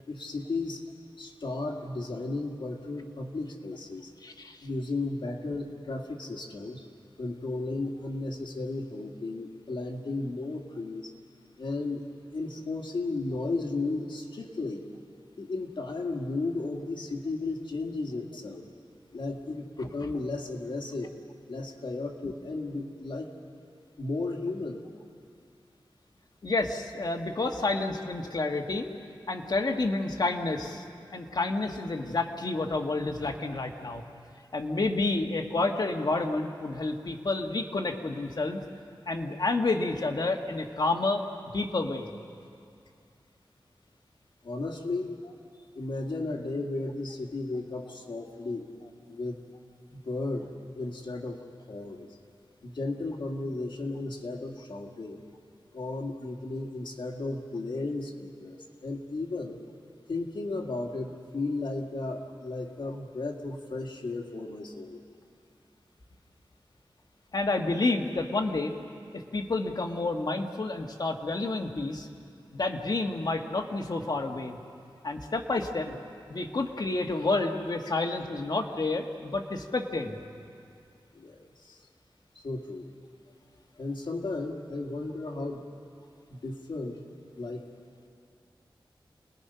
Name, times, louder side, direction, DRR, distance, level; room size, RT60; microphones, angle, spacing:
voice 1, 0.1-0.8 1.2-4.1 4.6-6.9 7.2-11.1 11.6-12.0 12.3-14.8 15.4-18.6 19.1-21.1 21.5-23.3 24.0-24.8 44.4-45.2 45.8-48.7 49.1-49.4 49.9-52.1 52.6-55.2 55.7-59.6 60.1-65.0 75.9-76.0 81.1-81.8 82.4-82.9 83.8-85.6 86.3-87.0 87.4-87.7, left 2 dB, 70° left, 1 dB, 2.1 m, -34 dB
voice 2, 4.2-4.7 19.8-19.9 26.4-28.9 29.3-30.8 31.1-34.0 34.5-38.6 39.1-41.2 41.5-42.1 67.3-68.7 69.1-72.1 72.5-74.6 75.0-75.9 76.3-80.2, left 2 dB, 55° left, 3 dB, 1.6 m, -29 dB
29.5 x 20.0 x 5.7 m, 2.4 s
wide cardioid pair, 100°, 8 cm